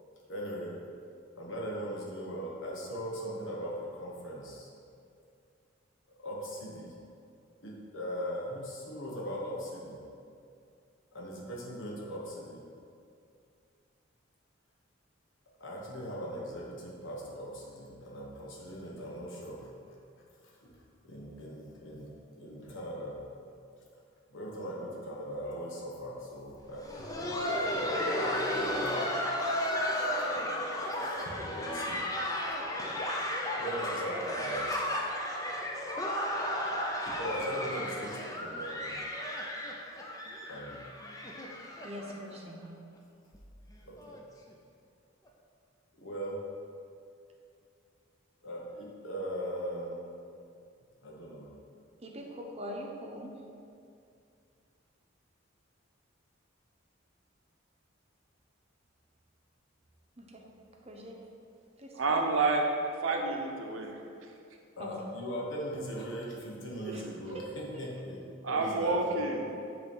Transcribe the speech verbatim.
Anyway, I'm glad everyone is doing well. I saw something about the conference. Obsidy. It, uh, who knows about Obsidy? And is the person going to Obsidy? I actually have an executive pass to Obsidy, and I'm considering it, I'm not sure, in, in, in, in Canada. But every time I go to Canada, I always suffer, so I Yes, Krishna. Okay. Well, uh, it, uh, I don't know. Ibi kokoayu ko. Okay, Krishna. I'm like five minutes away. Uh, okay. You are ten minutes away, fifteen minutes ago. I'm walking.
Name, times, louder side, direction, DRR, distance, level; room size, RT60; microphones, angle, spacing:
voice 1, 0.3-0.8 1.4-4.7 6.2-7.0 7.6-10.0 11.1-12.6 15.6-19.7 20.6-20.7 21.0-23.2 24.3-29.0 31.0-32.0 33.6-34.9 37.2-39.0 40.5-40.8 43.8-44.2 46.0-46.4 48.4-50.0 51.0-51.5 64.8-69.5, equal, 75° left, -3 dB, 1.4 m, -39 dB
Laughter, 26.7-42.4 42.6-42.7 43.3-43.5 44.0-44.2 45.3-45.4, left 1 dB, 20° left, 0.6 m, -34 dB
voice 2, 41.8-42.6 52.0-53.3 60.2-60.4 60.8-61.2 61.8-62.0 64.8-65.2 66.8-67.0 67.3-67.4, equal, 30° right, 0 dB, 0.8 m, -42 dB
voice 3, 62.0-62.6 63.0-64.0 68.4-69.5, right 3 dB, 90° right, 2 dB, 0.9 m, -29 dB
8.1 x 3.4 x 5.5 m, 2.5 s
head